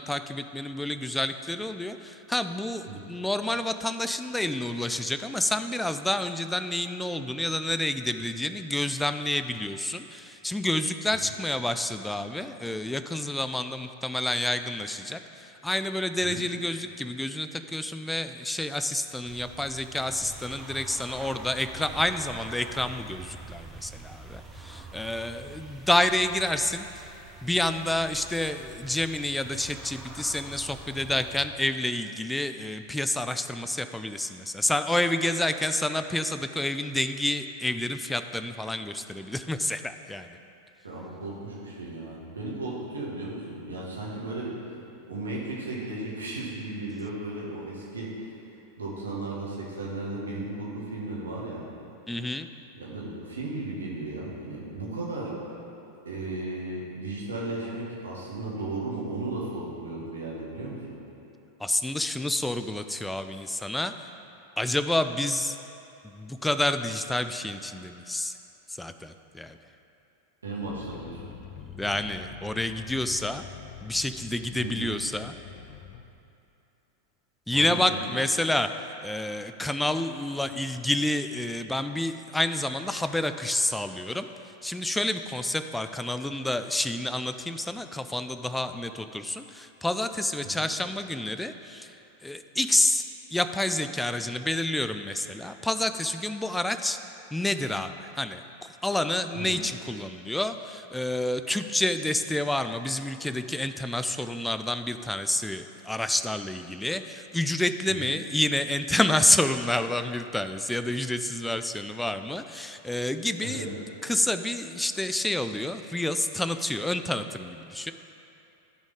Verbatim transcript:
takip etmenin böyle güzellikleri oluyor. Ha bu normal vatandaşın da eline ulaşacak ama sen biraz daha önceden neyin ne olduğunu ya da nereye gidebileceğini gözlemleyebiliyorsun. Şimdi gözlükler çıkmaya başladı abi. Ee, yakın zamanda muhtemelen yaygınlaşacak. Aynı böyle dereceli gözlük gibi gözüne takıyorsun ve şey asistanın, yapay zeka asistanın direkt sana orada ekran, aynı zamanda ekranlı gözlükler mesela abi. Ee, daireye girersin. Bir anda işte Gemini ya da ChatGPT seninle sohbet ederken evle ilgili e, piyasa araştırması yapabilirsin mesela. Sen o evi gezerken sana piyasadaki o evin dengi evlerin fiyatlarını falan gösterebilir mesela yani. Ya korkunç bir şey ya. Beni korkutuyor biliyor musun? Ya sanki böyle o Matrix'e gidecekmişiz gibi geliyor. Böyle o eski doksanlarda seksenlerde bilim kurgu filmleri var ya. Hı hı. Ya böyle film gibi geliyor ya. Hani bu kadar eee, dijitalleşmek aslında doğru mu? Onu da sorguluyorum bir yerde biliyor musun? Aslında şunu sorgulatıyor abi insana. Acaba biz bu kadar dijital bir şeyin içinde miyiz? Zaten yani. En başta diyorsun. Yani oraya gidiyorsa, bir şekilde gidebiliyorsa. Yine bak mesela e, kanalla ilgili e, ben bir aynı zamanda haber akışı sağlıyorum. Şimdi şöyle bir konsept var, kanalın da şeyini anlatayım sana, kafanda daha net otursun. Pazartesi ve çarşamba günleri e, X yapay zeka aracını belirliyorum mesela. Pazartesi gün bu araç nedir abi? Hani alanı ne için kullanılıyor? Ee, Türkçe desteği var mı? Bizim ülkedeki en temel sorunlardan bir tanesi araçlarla ilgili. Ücretli mi? Yine en temel sorunlardan bir tanesi. Ya da ücretsiz versiyonu var mı? Ee, gibi kısa bir işte şey oluyor. Reels tanıtıyor. Ön tanıtım gibi düşün.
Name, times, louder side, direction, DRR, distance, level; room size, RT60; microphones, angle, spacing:
voice 1, 0.0-27.1 27.4-40.4 52.1-52.5 61.6-63.9 64.6-65.6 66.0-68.3 68.7-69.6 71.6-73.5 73.8-75.3 77.5-78.7 79.0-84.3 84.6-92.0 92.2-93.0 93.3-97.0 97.3-117.9, left 1 dB, 5° left, 9 dB, 0.4 m, -29 dB
sound 1, 19.2-31.5, right 3 dB, 15° right, 1.0 m, -45 dB
voice 2, 40.8-44.6 45.1-48.4 48.8-51.7 52.7-55.4 56.1-61.0 70.4-71.2 74.6-74.9 77.5-78.1 90.6-90.7 99.3-99.6 107.9-108.1 113.4-113.8, right 2 dB, 70° right, -4 dB, 1.8 m, -35 dB
sound 2, 70.6-76.0, left 9 dB, 40° left, 0.6 m, -45 dB
14.5 x 5.2 x 3.7 m, 2.8 s
figure-of-eight pair, 90°, 0 cm